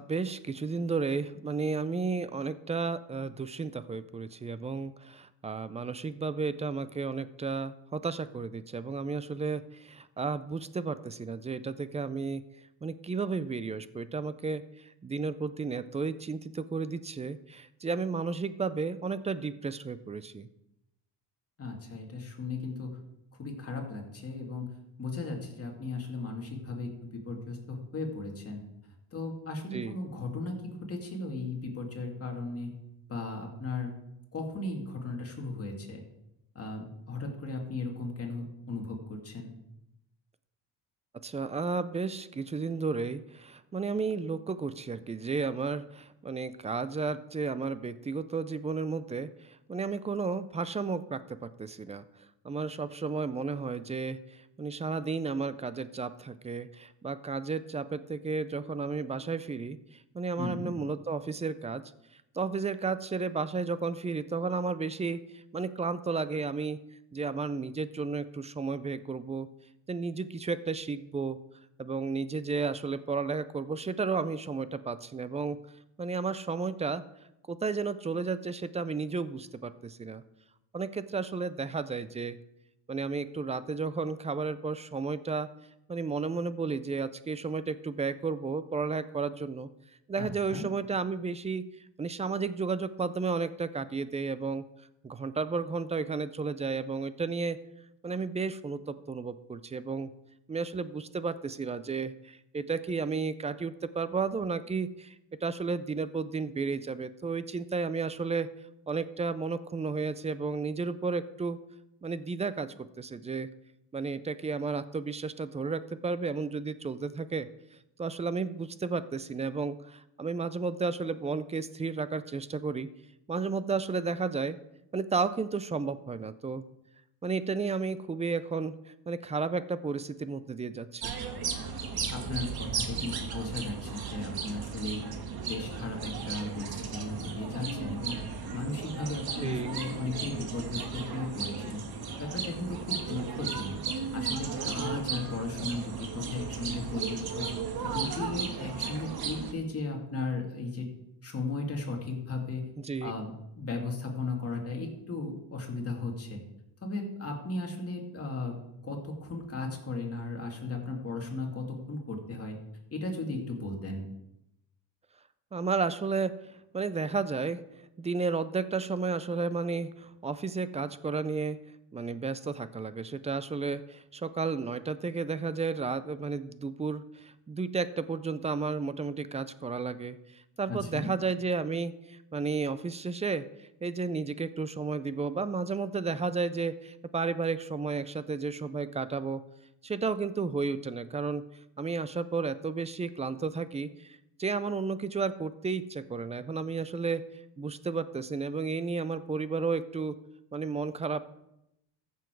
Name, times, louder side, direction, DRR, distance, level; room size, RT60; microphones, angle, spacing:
voice 1, 0.0-12.4 12.8-20.5 29.7-30.0 41.2-52.0 52.4-59.8 60.1-61.8 62.3-66.8 67.1-69.5 69.9-71.4 71.8-75.6 76.0-77.0 77.5-80.2 80.7-82.4 82.9-85.5 85.9-89.7 90.1-91.6 92.0-94.6 95.0-97.6 98.0-100.1 100.5-105.2 105.4-108.5 108.9-111.6 112.0-113.5 113.9-117.5 118.0-122.9 123.3-124.6 124.9-126.6 127.2-128.8 129.1-131.2 139.4-139.7 152.8-153.1 165.5-167.6 168.0-171.6 171.9-189.4 189.8-191.4 191.8-197.2 197.6-200.2 200.5-201.2, right 4 dB, 15° right, 15 dB, 0.3 m, -33 dB
voice 2, 21.6-23.0 23.4-28.6 29.1-32.7 33.1-34.0 34.3-36.0 36.5-39.5 60.4-60.7 90.2-90.7 132.1-135.0 135.5-138.2 138.5-141.8 142.2-143.8 144.1-147.5 147.8-150.9 151.2-152.7 153.0-156.4 156.8-158.6 158.8-162.6 162.9-164.0 180.7-181.1, left 3 dB, 30° left, 1 dB, 2.5 m, -36 dB
sound 1, 131.0-149.5, right 6 dB, 50° right, 1.5 m, -35 dB
14.5 x 7.1 x 4.6 m, 0.85 s
cardioid pair, 115°, 47 cm